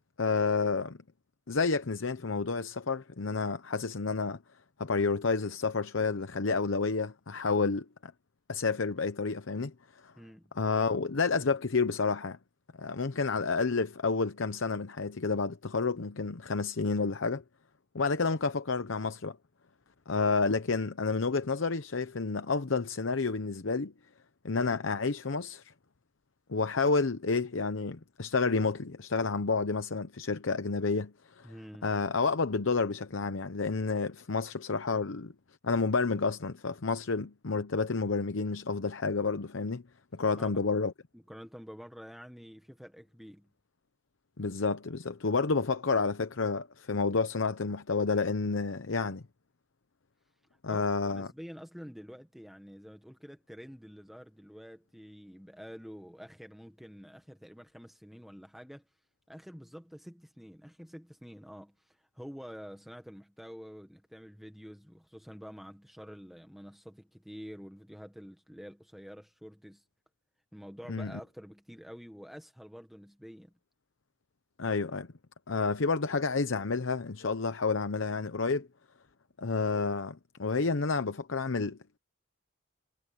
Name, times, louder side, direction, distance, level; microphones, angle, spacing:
voice 1, 0.2-1.0 1.5-4.4 4.8-8.1 8.5-9.7 10.0-10.1 10.6-12.4 12.8-17.4 17.9-19.4 20.1-23.9 24.4-25.7 26.5-31.5 31.8-35.3 35.6-39.8 40.1-40.9 44.4-49.2 50.6-51.3 70.9-71.1 74.6-75.1 75.5-78.7 79.4-82.0, left 4 dB, 75° left, 0.8 m, -30 dB
voice 2, 10.2-10.5 31.4-31.9 40.4-40.5 41.1-43.5 50.7-58.9 59.3-69.8 70.5-73.5, equal, ahead, 1.3 m, -48 dB
head